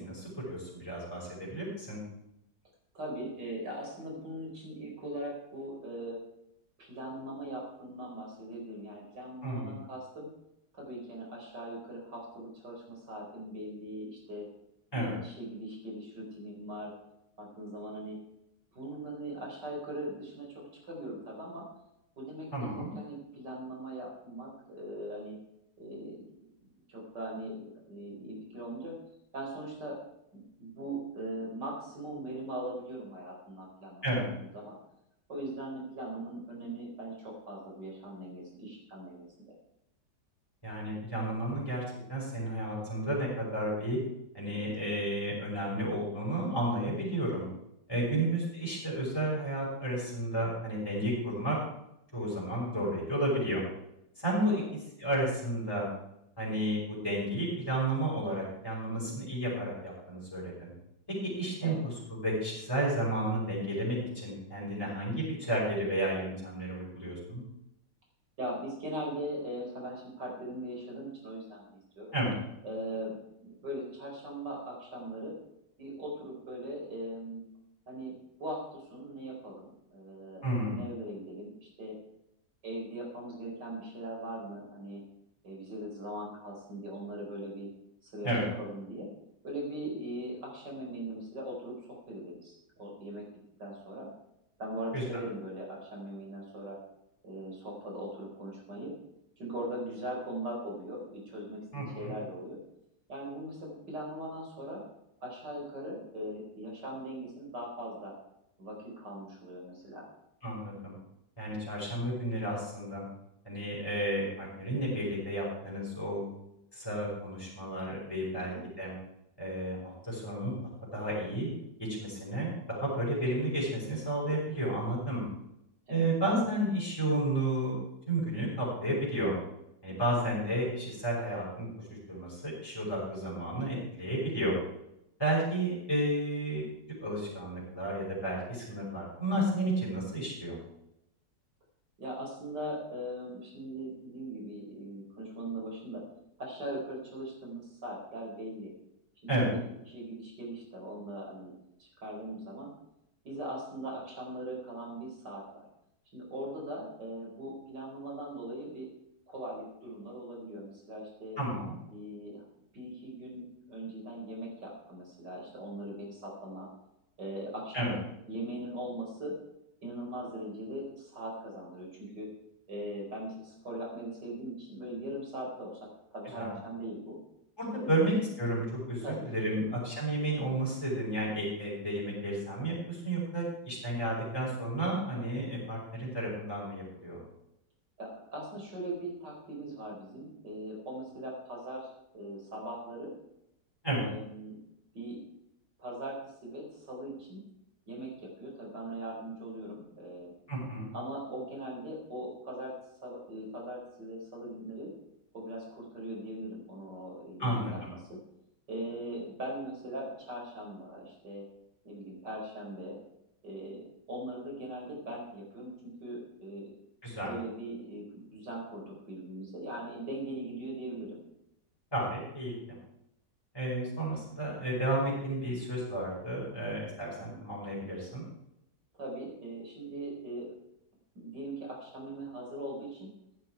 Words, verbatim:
Nasıl kuruyorsun? Biraz bahsedebilir misin? Tabii, eee, ya, aslında bunun için ilk olarak bu, eee, planlama yaptığımdan bahsedebilirim. Yani planlamadan Hımm. kastım tabii ki, hani, aşağı yukarı haftalık çalışma saatim belli, işte, bir Evet. işe gidiş geliş rutinim var baktığın zaman, hani, bunun, hani, aşağı yukarı dışına çok çıkamıyorum tabii ama bu demek değil ki, Tamam. hani, planlama yapmak, eee, hani, eee, çok da, hani hani, iyi fikir olmayacak. Ben sonuçta bu, eee, maksimum verimi alabiliyorum hayatımdan planlama Evet. yaptığım zaman. O yüzden, hani, planlamanın önemi bence çok fazla bu yaşam dengesi, iş yaşam dengesinde. Yani, planlamanın gerçekten senin hayatında ne kadar bir, hani, eee, önemli olduğunu anlayabiliyorum. Eee, günümüzde işle özel hayat arasında, hani, denge kurmak çoğu zaman zorlayıcı olabiliyor. Sen bu ikisi arasında, hani, bu dengeyi planlama olarak, planlamasını iyi yaparak yaptığını söyledin. Peki iş Evet. temposu ve kişisel zamanını dengelemek için kendine hangi ritüelleri veya yöntemleri uyguluyorsun? Ya, biz genelde, eee, mesela ben şimdi partnerimle yaşadığım için o yüzden biz diyorum. Evet. Eee, böyle çarşamba akşamları bir oturup böyle, emm, hani, bu hafta sonu ne yapalım, eee, Hımm. nerelere gidelim, işte, evde yapmamız gereken bir şeyler var mı? Hani, eee, bize de zaman kalsın diye onları böyle bir sıraya Evet. sokalım diye. Böyle bir, iii, akşam yemeğinde mesela oturup sohbet ederiz. O yemek bittikten sonra. Ben bu arada Güzel. severim böyle akşam yemeğinden sonra, eee, sofrada oturup konuşmayı. Çünkü orada güzel konular oluyor, eee, çözmek Hı istediğin hı. şeyler de oluyor. Yani, bu mesela bu planlamadan sonra aşağı yukarı, eee, yaşam dengesinde daha fazla vakit kalmış oluyor mesela. Anladım. Yani, çarşamba günleri aslında, hani, eee, partnerinle birlikte yaptığınız o kısa konuşmalar ve belki de, eee, hafta sonunun daha daha iyi geçmesine, daha böyle verimli geçmesini sağlayabiliyor. Anladım. Evet. Eee, bazen iş yoğunluğu tüm günü kaplayabiliyor. Hani, bazen de kişisel hayatın koşuşturması iş odaklı zamanı etkileyebiliyor. Belki, eee, küçük alışkanlıklar ya da belki sınırlar. Bunlar senin için nasıl işliyor? Ya, aslında, emm, şimdi dediğim gibi, eee, konuşmanın da başında aşağı yukarı çalıştığımız saatler belli. Şimdi Evet. bir işe gidiş geliş de onu da, hani, çıkardığım zaman bize aslında akşamları kalan bir saat var. Şimdi orada da, eee, bu planlamadan dolayı bir kolaylık durumlar olabiliyor. Mesela, işte, Tamam. iii, bir iki gün önceden yemek yapma mesela, işte, onları bir hesaplama, eee, akşam Evet. yemeğinin olması İnanılmaz derecede saat kazandırıyor. Çünkü, eee, ben mesela spor yapmayı da sevdiğim için böyle yarım saat de olsa, tabii her Güzel. akşam değil bu. Burada bölmek Eee istiyorum, çok özür Tabii. dilerim. Akşam yemeğin olması dedin, yani, ev evde yemekleri sen mi yapıyorsun yoksa işten geldikten sonra, hani, eee, partnerin tarafından mı yapılıyor? Ya, aslında şöyle bir taktiğimiz var bizim. Eee, o mesela pazar, eee, sabahları, Evet. emm, bir pazartesi ve salı için yemek yapıyor. Tabii ben ona yardımcı oluyorum. Eee, Hı hı. ama o genelde o pazartesi, saba eee, pazartesi ve salı günleri o biraz kurtarıyor diyebilirim onu o, eee, yemek Anladım. yapması. Eee, ben mesela çarşamba, işte, ne bileyim, perşembe, eee, onları da genelde ben yapıyorum. Çünkü, eee, Güzel. öyle bir, eee, düzen kurduk birbirimize. Yani dengeli gidiyor diyebilirim. Gayet keyifli. Eee, sonrasında, eee, devam ettiğin bir söz vardı. Eee, istersen tamamlayabilirsin. Tabii, eee, şimdi, eee, diyelim ki akşam yemeği hazır olduğu için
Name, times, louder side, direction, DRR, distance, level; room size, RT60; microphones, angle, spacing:
voice 1, 0.0-2.0 9.4-9.7 14.9-15.2 22.5-22.9 34.0-34.3 40.6-41.8 42.1-44.0 44.3-47.5 47.9-51.6 52.1-53.7 54.2-54.6 55.0-55.9 56.4-60.7 61.2-67.4 72.1-72.3 80.4-80.8 88.2-88.5 94.9-95.0 101.7-102.1 110.4-111.0 111.4-113.1 113.4-116.2 116.7-119.0 119.4-120.5 120.9-125.3 125.9-127.8 128.1-129.4 129.8-134.6 135.2-136.6 137.0-140.6 149.3-149.5 161.4-161.8 167.7-167.9 176.4-176.5 177.6-187.2 193.8-194.0 200.5-200.9 207.4-207.9 217.0-217.3 221.9-222.8 223.5-228.2, right 1 dB, 15° left, -6 dB, 6.0 m, -32 dB
voice 2, 2.9-6.2 6.8-10.3 10.7-14.4 14.9-16.9 17.4-18.2 18.7-21.7 22.2-25.4 25.8-26.2 26.9-28.9 29.3-30.0 30.3-34.8 35.3-39.5 47.9-48.2 54.5-54.7 58.9-59.2 61.6-61.8 64.6-64.9 68.4-72.1 72.6-75.4 75.8-77.4 77.9-80.4 80.7-81.5 81.8-82.0 82.6-85.0 85.4-87.7 88.0-88.3 88.6-89.1 89.4-93.3 93.6-94.1 94.6-96.8 97.2-98.9 99.4-102.6 103.1-104.8 105.2-108.1 108.6-110.1 118.3-118.6 125.9-126.1 130.0-130.1 142.0-146.0 146.4-148.7 149.2-149.6 149.9-151.5 151.8-152.7 153.2-155.7 156.1-158.9 159.3-161.4 161.9-162.4 162.7-166.7 167.2-167.9 168.3-169.4 169.8-172.3 172.7-175.8 176.1-177.2 177.7-178.0 179.0-179.3 179.6-179.8 188.0-193.1 193.9-194.6 194.9-195.2 195.8-197.4 197.9-198.1 198.4-200.3 200.9-202.7 203.0-204.9 205.3-207.8 208.1-208.2 208.7-211.4 211.8-213.0 213.4-216.7 217.3-221.2 227.3-227.4 228.9-230.5 231.2-233.1, right 1 dB, 75° right, -1 dB, 5.2 m, -40 dB
15.0 x 10.5 x 4.7 m, 0.81 s
omnidirectional pair, 1.9 m